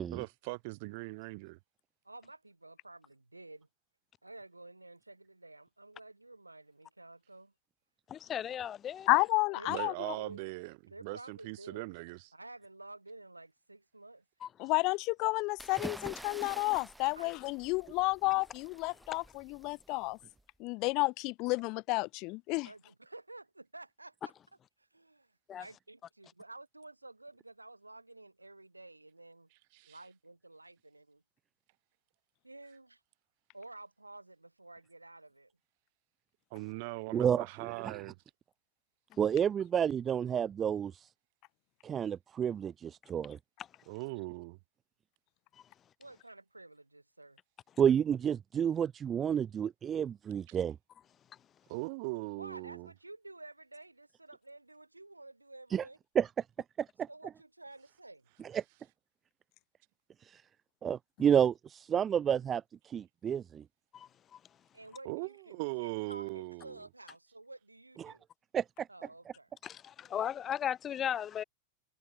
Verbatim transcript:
Who the fuck is the Green Ranger? All my people are probably dead. I gotta go in there and check it today. I'm, I'm glad you reminded me, Calico. You said they all dead? I don't. I They don't know. all dead. They're Rest in peace dead. to them niggas. I haven't logged in in like six months. Why don't you go in the settings and turn that off? That way, when you log off, you left off where you left off. They don't keep living without you. That's funny. I was doing so good because I was logging in every day, and then life went to life, and then yeah. Or I'll pause it before I get out of it. Oh no, I'm well, at the hive. Well, everybody don't have those kind of privileges, Toy. Ooh. What kind of privileges, sir? Well, you can just do what you want to do every day. Ooh. Well, that's what you do every day. Just sit up there and do what you want to do every day. What are you trying to say? Uh, you know, some of us have to keep busy. Ooh. So what do you do? Oh, okay. Oh, I, I got two jobs, baby.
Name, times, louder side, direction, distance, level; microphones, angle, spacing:
voice 1, 0.1-1.6 9.7-12.2 29.7-30.0 36.5-38.2 43.9-44.6 51.7-52.9 65.1-66.8, right 27 dB, 50° right, 2.1 m, -40 dB
voice 2, 2.1-3.7 4.2-7.5 9.6-10.4 10.9-11.8 12.3-14.2 17.1-17.4 22.6-24.3 24.8-29.5 29.9-31.2 32.4-33.0 33.5-35.5 46.0-47.4 52.4-56.0 57.1-58.3 64.7-68.2 68.9-69.5, right 2 dB, 85° right, 5.1 m, -51 dB
voice 3, 8.1-9.2 14.4-14.5 25.5-25.6 63.9-64.4 69.6-71.4, left 9 dB, 25° left, 2.0 m, -36 dB
voice 4, 9.1-9.9 14.6-19.2 19.6-20.2 20.6-22.7, left 25 dB, 40° left, 1.1 m, -31 dB
sound 1, 15.6-20.4, right 1 dB, 5° right, 5.9 m, -48 dB
voice 5, 37.1-37.4 37.8-38.0 39.2-41.1 41.8-43.4 47.8-50.8 55.7-55.8 56.2-56.3 56.8-57.1 58.5-58.6 60.2-60.4 60.8-63.6 68.0-68.1 68.5-68.9, right 8 dB, 25° right, 0.3 m, -30 dB
figure-of-eight pair, 90°, 0 cm